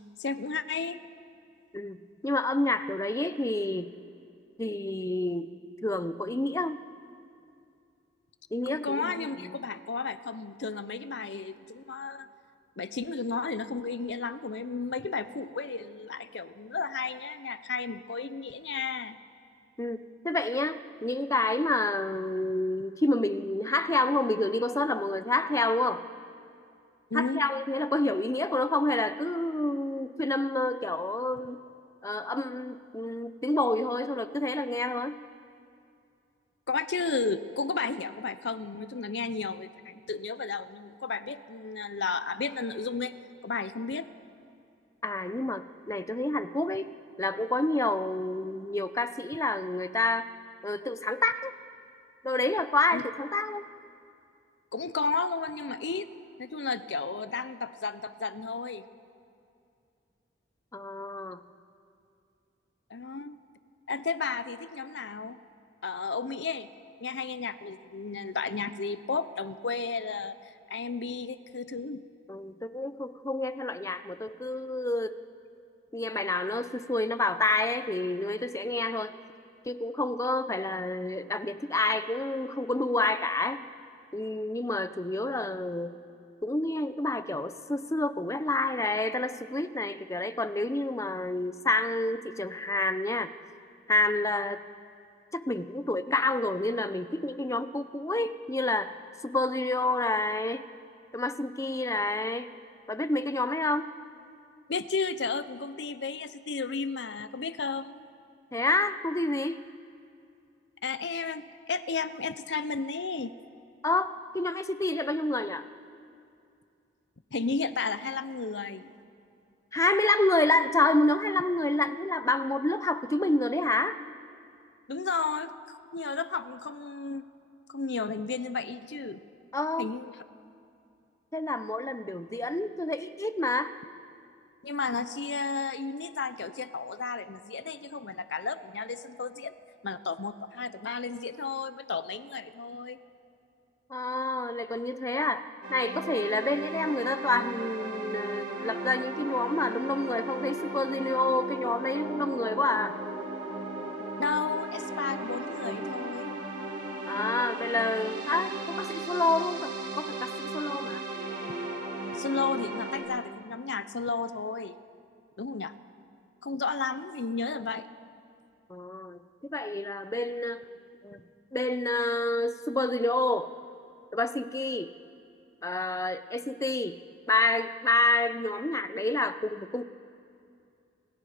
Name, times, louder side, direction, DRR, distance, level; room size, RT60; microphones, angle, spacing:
voice 1, 0.2-1.0 8.7-12.3 12.8-19.2 27.1-27.4 36.7-43.1 43.4-44.1 52.9-53.0 54.7-56.1 56.4-58.8 62.9-63.4 63.9-65.4 65.8-66.7 67.0-70.3 70.7-72.0 104.7-108.1 110.8-113.3 117.3-118.9 124.9-127.2 127.7-129.2 129.8-130.2 134.6-139.5 139.8-143.0 154.2-156.3 162.1-164.8 165.4-165.7 166.4-167.8, left 4 dB, 75° left, 14 dB, 0.7 m, -33 dB
voice 2, 2.2-3.9 4.6-5.5 5.8-6.8 8.5-9.5 19.8-26.0 27.1-31.6 32.0-35.1 45.0-46.9 47.2-50.3 50.6-51.5 52.2-53.6 60.7-61.4 72.3-75.2 75.9-79.1 79.7-83.6 84.1-86.0 86.4-93.3 93.9-94.6 95.3-99.0 99.2-100.6 101.1-102.5 102.9-103.9 108.5-109.6 113.8-115.6 119.7-124.0 129.5-129.9 131.3-133.7 143.9-153.0 157.1-161.0 168.7-169.2 169.5-170.6 171.0-171.2 171.5-173.5 174.1-174.9 175.6-177.0 177.3-179.8, left 2 dB, 15° left, 12 dB, 0.7 m, -28 dB
sound 1, 145.6-163.0, right 2 dB, 55° right, 7.2 m, -36 dB
28.5 x 27.0 x 5.0 m, 2.5 s
head